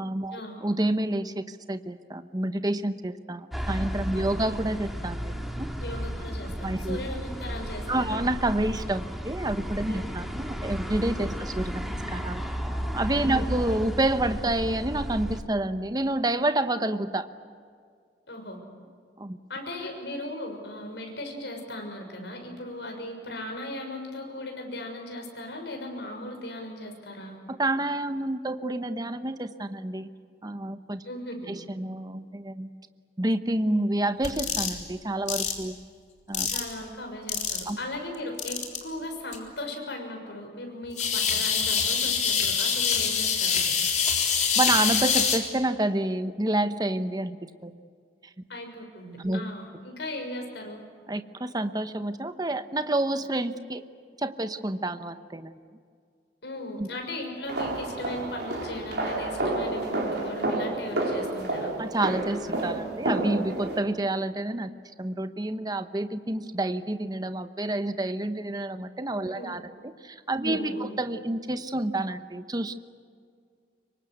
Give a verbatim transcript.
ఆమ ఉదయమే లేసి ఎక్సర్‌సైజ్ చేస్తా, మెడిటేషన్ చేస్తా, సాయంత్రం యోగా కూడా చేస్తా అండి నేను. యోగా కూడా చేస్తారు. మళ్ళీ సూర్య నమస్కారాలు ఆ! చేస్తారా? నాకవే ఇష్టమండి. అవి కూడా చేస్తాను. ఎవ్రీడే చేస్తా సూర్య నమస్కారాలు. అవి నాకు ఉపయోగపడతాయి అని నాకనిపిస్తదండి. నేను డైవర్ట్ అవ్వగలుగుతా. ఓహో! అవును. అంటే మీరు ఆహ్, మెడిటేషన్ చేస్తా అన్నారు కదా! ఇప్పుడు అది ప్రాణాయామంతో కూడిన ధ్యానం చేస్తారా? లేదా మామూలు ధ్యానం చేస్తారా? ఆ ప్రాణాయామంతో కూడిన ధ్యానమే చేస్తానండి. ఆహ్, కొంచెం హుహుహు. మెడిటేషను, బ్రీతింగ్‌వి అవే చేస్తానండి చాలా వరకు. ఆహ్, చాలా వరకు అవే చేస్తారు. అ అలాగే మీరు ఎక్కువగా సంతోషపడినప్పుడు, మీరు మీకు పట్టరాని సంతోషం వచ్చినప్పుడు అసలు మీరేం చేస్తారు? మా నాన్నతో చెప్పేస్తే నాకది రిలాక్స్ అయింది అనిపిస్తది. అయిపోతుంది. ఆ! అవునండి. ఇంకా ఏం చేస్తారు? ఎక్కువ సంతోషం వచ్చిన ఒక నా క్లోజ్ ఫ్రెండ్స్‌కి చెప్పేసుకుంటాను అంతేనండి. హ్మ్. హ్మ్. అంటే ఇంట్లో మీకిష్టమైన పనులు చేయడం, లేదా ఇష్టమైనవి వండుకోవడం ఇలాంటివేమైనా చేస్తుంటారా? ఆ! చాలా చేస్తుంటానండి. అవి ఇవి కొత్తవి చేయాలంటేనే నాకిష్టం. రొటీన్‌గా అవే టిఫిన్స్ డైలీ తినడం, అవే రైస్ డైలీ తినడం అంటే నా వల్ల హ్మ్. కాదండి. అవి ఇవి కొత్తవి చేస్తూ ఉంటానండి. చూస్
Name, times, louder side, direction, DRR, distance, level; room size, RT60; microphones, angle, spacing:
voice 1, 0.0-5.7 6.6-7.0 7.9-12.5 12.9-17.3 19.2-19.4 27.5-30.1 30.4-31.0 31.5-32.7 33.2-35.8 36.3-36.5 37.7-37.8 44.5-47.4 47.6-47.7 49.2-49.4 51.1-53.8 54.2-55.5 56.8-56.9 61.8-64.7 65.0-72.7, right 1 dB, 20° right, 10 dB, 0.9 m, -29 dB
sound 1, 3.5-15.4, equal, ahead, 2.2 m, -33 dB
voice 2, 5.8-8.2 9.9-10.1 13.3-13.6 18.3-18.6 19.5-27.4 31.0-31.5 36.4-43.6 48.5-50.8 56.4-61.7 69.3-69.5 70.4-71.0, left 1 dB, 70° left, 3 dB, 6.5 m, -37 dB
sound 2, 34.2-34.7 35.3-35.5 36.3-36.7 37.3-37.7 38.4-38.8 39.3-39.4 41.0-45.4, left 6 dB, 40° left, 3.6 m, -25 dB
sound 3, 57.5-63.8, right 2 dB, 60° right, 5.2 m, -30 dB
26.0 x 24.0 x 8.1 m, 2.1 s
head